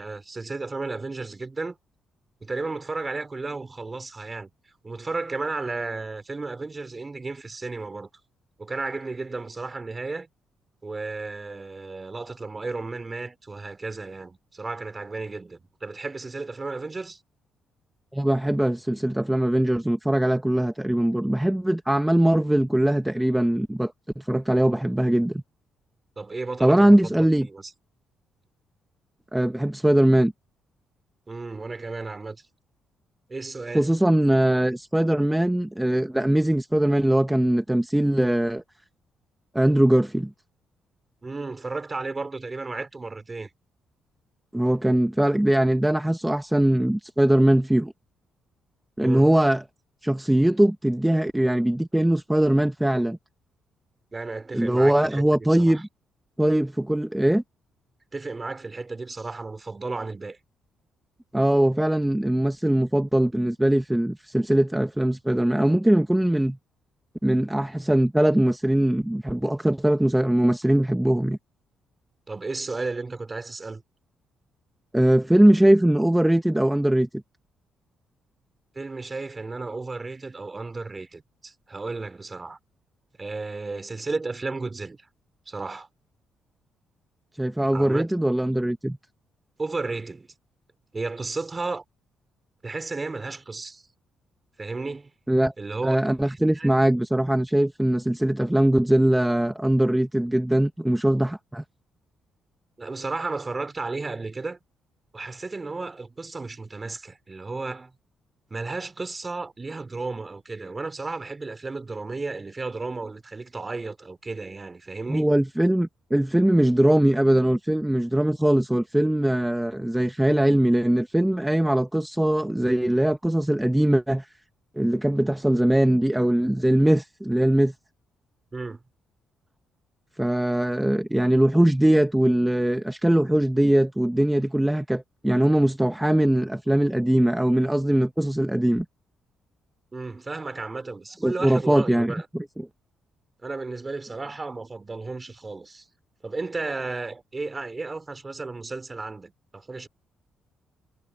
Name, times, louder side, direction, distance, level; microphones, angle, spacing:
voice 1, 0.0-1.8 2.4-4.5 4.8-8.1 8.6-10.3 10.8-17.2 26.2-27.7 31.3-32.4 33.3-33.9 41.2-43.5 49.0-49.3 54.1-55.8 58.1-60.4 72.3-73.8 78.7-82.6 83.2-85.0 85.5-85.9 87.7-88.1 89.6-90.3 90.9-91.8 92.6-93.8 94.6-95.1 95.6-96.0 96.3-96.7 102.8-104.6 105.1-107.9 108.5-115.3 128.5-128.8 139.9-142.3 143.4-145.8 146.2-149.9, right 3 dB, 25° right, 3.0 m, -33 dB
voice 2, 18.1-25.4 26.6-27.5 29.3-30.3 33.7-38.6 39.5-40.3 44.5-47.9 49.0-49.6 50.0-53.2 54.5-55.9 56.4-57.4 61.3-66.6 67.2-71.4 74.9-77.1 87.4-89.0 95.3-95.5 95.8-101.6 115.1-124.3 124.8-127.7 130.2-138.8 141.2-142.7, right 1 dB, 5° right, 1.1 m, -21 dB
cardioid pair, 90°, 0 cm